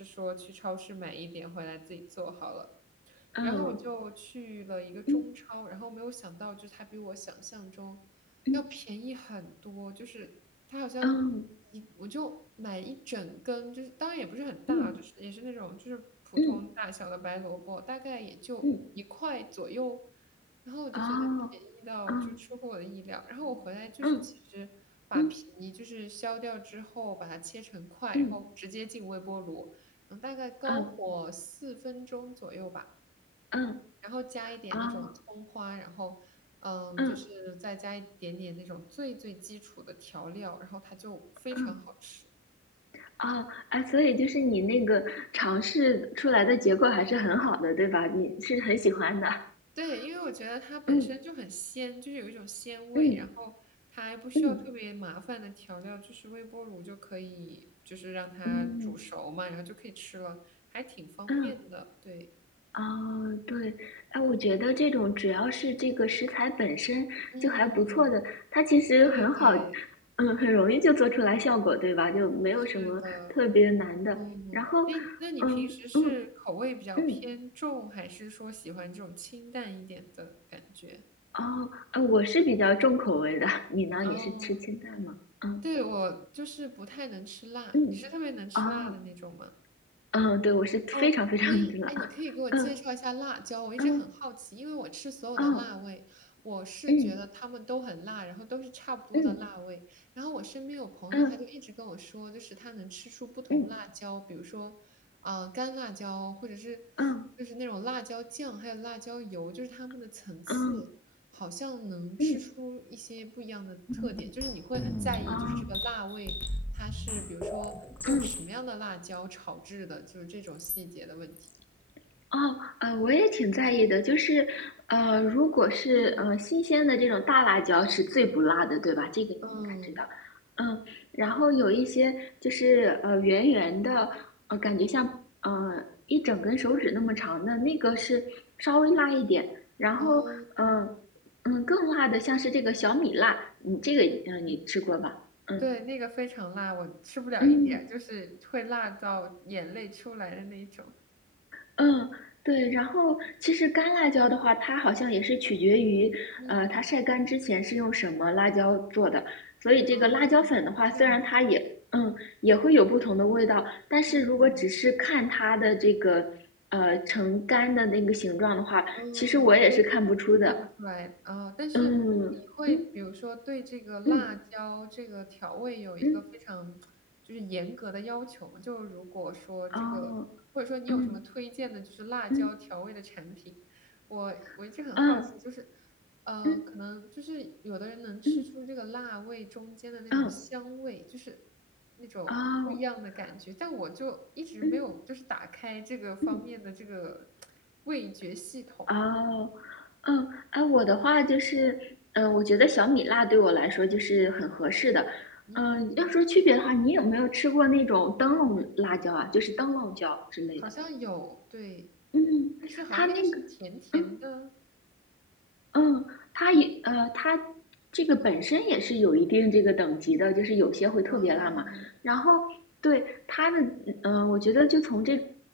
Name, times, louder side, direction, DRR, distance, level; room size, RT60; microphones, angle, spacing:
voice 1, 0.0-2.7 3.1-8.0 8.5-10.3 10.7-11.1 11.7-18.7 19.0-20.0 20.7-24.7 25.1-32.9 34.0-36.4 36.6-42.2 49.8-53.5 53.9-62.3 67.3-68.1 69.0-69.7 72.6-73.3 74.1-81.0 84.0-84.5 85.6-89.5 90.9-91.1 91.5-106.8 107.4-110.9 111.3-116.4 116.7-117.8 118.0-121.5 125.9-126.3 129.4-130.1 140.0-140.8 144.5-144.6 145.6-150.9 156.4-156.8 159.9-160.5 160.9-161.2 164.1-164.6 168.9-169.8 170.4-171.9 172.4-176.8 177.3-180.1 180.5-185.7 186.3-191.4 192.0-192.3 192.6-197.3 197.9-198.9 205.5-206.2 210.6-211.9 212.6-214.5 221.1-221.9, right 2 dB, 45° right, 10 dB, 1.8 m, -39 dB
voice 2, 3.3-3.8 5.1-5.2 8.5-8.6 11.0-11.4 14.7-14.9 16.4-16.6 18.6-18.8 20.9-21.5 22.1-22.4 24.0-24.3 25.1-25.3 28.1-28.4 30.7-30.8 33.5-33.8 34.7-35.1 37.0-37.2 41.6-41.7 42.9-49.4 50.9-51.1 52.9-53.2 54.4-54.6 58.5-59.0 61.3-61.5 62.7-69.8 70.2-74.2 74.5-74.9 75.4-75.7 75.9-76.2 77.0-77.2 81.3-84.3 84.7-85.2 85.4-85.6 87.7-87.9 88.5-88.9 90.1-92.1 92.5-92.7 93.8-94.0 95.4-95.6 96.9-97.1 99.1-99.3 101.1-101.3 103.5-103.7 107.0-107.3 110.5-110.8 112.2-112.4 115.3-115.7 118.1-118.3 122.3-129.4 130.0-130.1 130.6-135.1 135.4-135.8 136.1-139.4 139.8-140.2 140.6-140.9 141.4-145.2 145.5-145.6 147.4-147.8 151.5-161.6 161.9-166.2 166.7-170.5 171.7-172.4 172.7-172.8 174.1-174.2 176.0-176.2 179.7-180.2 180.9-181.2 182.3-182.5 185.0-185.3 186.4-186.6 188.3-188.4 190.1-190.3 192.3-192.8 194.6-194.8 196.2-196.4 198.9-210.6 212.1-212.5 212.9-213.3 213.9-214.1 215.7-217.4 217.9-222.4 222.8-225.2, left 2 dB, 90° left, 9 dB, 1.9 m, -25 dB
sound 1, 113.9-118.5 119.1-119.2 120.5-120.8 121.4-121.6, left 1 dB, 10° left, 1.1 m, -36 dB
17.5 x 17.0 x 4.3 m, 0.38 s
head